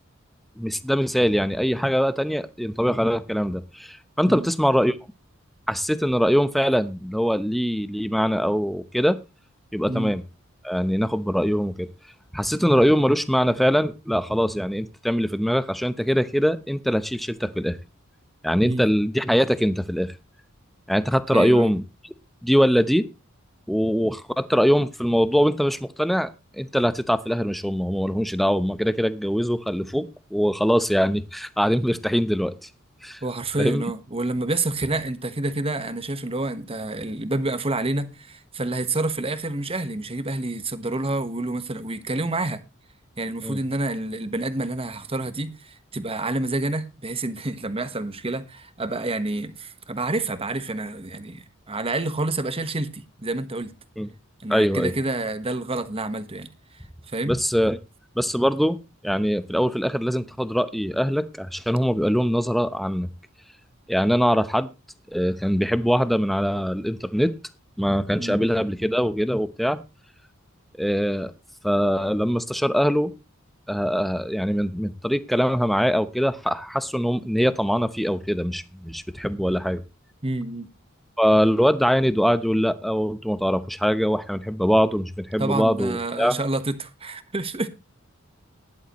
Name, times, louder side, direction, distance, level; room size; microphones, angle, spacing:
voice 1, 0.6-5.0 5.7-9.2 9.7-10.2 10.6-11.9 12.3-17.8 18.4-20.1 20.9-21.8 22.4-23.1 23.7-30.1 30.3-32.5 33.0-33.2 33.6-33.8 43.4-43.6 54.0-54.1 54.5-54.9 57.3-57.8 58.2-63.1 63.9-64.7 65.1-67.3 67.8-69.8 70.8-71.3 71.6-73.1 73.7-79.8 81.2-86.4, equal, ahead, 0.9 m, -22 dB
voice 2, 21.3-21.7 33.2-42.6 43.2-53.7 54.4-56.5 57.1-57.3 68.2-68.4 80.2-80.7 85.4-87.7, right 2 dB, 30° right, 1.3 m, -28 dB
16.0 x 11.0 x 3.1 m
head